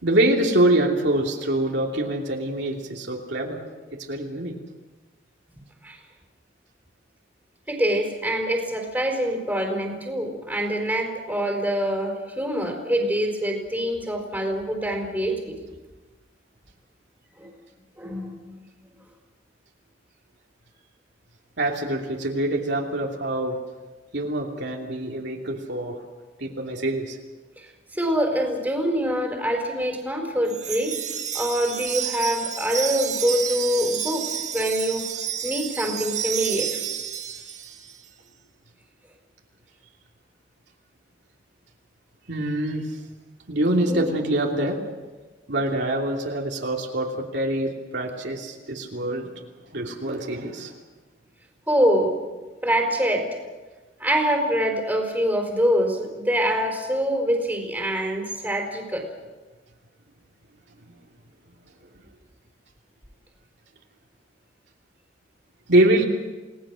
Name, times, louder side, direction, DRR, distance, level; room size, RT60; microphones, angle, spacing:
voice 1, 0.0-3.6 4.1-4.6 21.6-23.6 24.1-26.0 26.4-27.2 42.3-42.9 43.5-44.8 45.5-49.3 49.7-50.7 60.9-61.0 65.7-66.0, right 1 dB, 65° right, 0 dB, 2.8 m, -24 dB
voice 2, 7.7-15.6 17.4-17.5 18.0-18.6 27.6-27.7 27.9-31.0 31.3-35.1 35.4-36.8 43.8-44.0 51.7-52.2 52.6-53.4 54.0-59.1, equal, 10° right, 1 dB, 4.5 m, -25 dB
Wind chime, 30.5-38.0, right 9 dB, 40° right, 1.7 m, -30 dB
29.0 x 19.5 x 6.4 m, 1.3 s
head